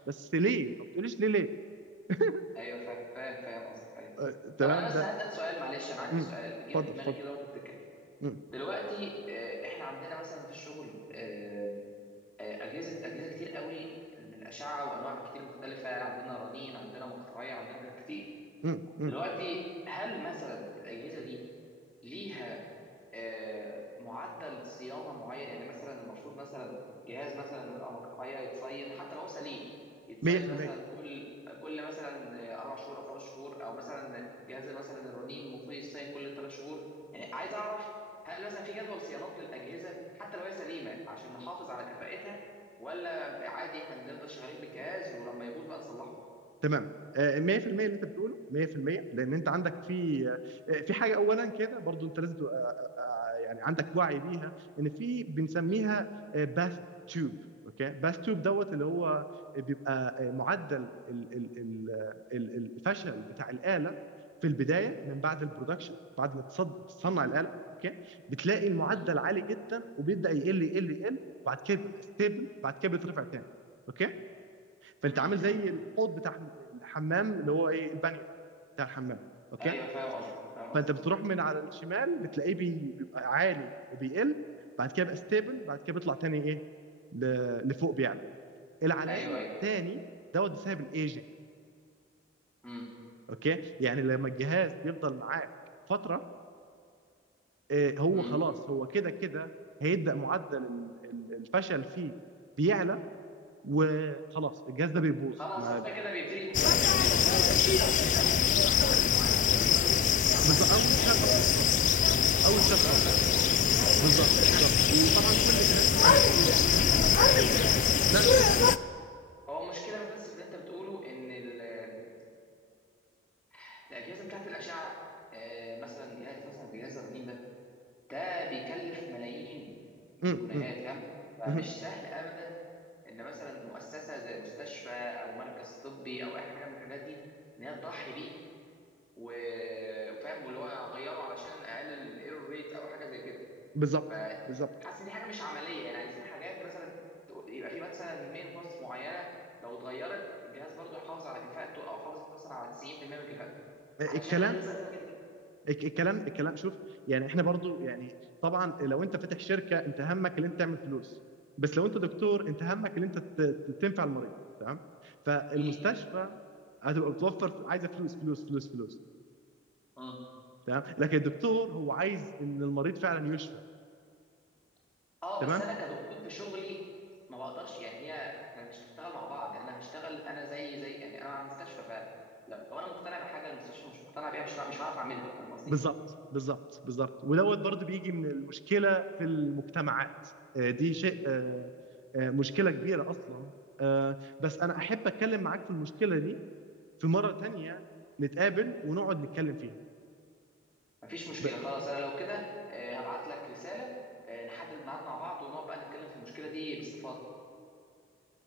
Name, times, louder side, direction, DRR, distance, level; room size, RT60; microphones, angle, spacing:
voice 1, 0.1-1.5 2.1-2.4 4.2-5.1 6.1-6.3 6.7-7.2 8.2-8.4 18.6-19.1 30.2-30.7 46.6-46.9 47.1-56.1 56.3-56.8 57.1-57.4 57.8-59.2 59.5-63.9 64.4-66.7 67.0-67.5 67.8-71.2 71.5-71.8 72.2-73.4 74.0-74.2 74.8-78.2 78.8-79.2 79.6-79.8 80.7-84.3 84.8-86.6 87.1-88.2 88.8-89.4 89.6-90.0 90.3-91.2 93.3-95.5 95.9-96.2 97.7-99.5 99.8-102.1 102.6-103.0 103.6-105.8 110.4-111.7 112.4-113.0 114.0-117.2 118.1-118.7 130.2-130.7 131.5-131.6 143.7-144.1 144.5-144.7 154.0-154.6 155.6-156.8 157.1-158.1 158.4-161.1 161.6-163.1 163.4-163.5 163.8-164.3 164.6-164.8 165.3-166.4 166.8-168.9 170.7-173.5 175.4-175.6 185.7-185.9 186.3-190.1 190.5-191.7 192.1-193.5 193.8-196.4 197.0-197.8 198.2-199.7 201.4-201.5, right 3 dB, 80° right, 14 dB, 0.7 m, -31 dB
voice 2, 2.6-4.1 4.6-7.8 8.5-11.8 12.4-13.9 14.2-18.2 19.0-21.4 22.0-22.6 23.1-26.7 27.0-29.6 30.1-36.8 37.1-37.9 38.2-42.4 42.8-46.2 67.0-67.1 68.8-69.0 75.1-75.6 79.6-80.3 80.5-80.8 89.1-89.5 92.6-92.9 98.1-98.3 105.4-109.9 110.3-111.9 112.6-114.4 115.1-116.2 116.9-117.7 119.5-122.0 123.5-125.0 125.3-127.4 128.1-129.8 130.2-132.5 133.0-137.2 137.6-138.3 139.2-143.4 144.1-144.3 144.8-146.9 147.3-149.3 149.6-153.5 154.1-155.2 165.6-165.8 170.0-170.2 175.2-176.8 177.3-182.1 182.5-185.7 201.0-203.9 204.2-207.1, equal, 5° left, -3 dB, 5.0 m, -41 dB
sound 1, 106.5-118.8, left 7 dB, 45° left, 0.5 m, -24 dB
24.0 x 20.0 x 8.2 m, 2.4 s
head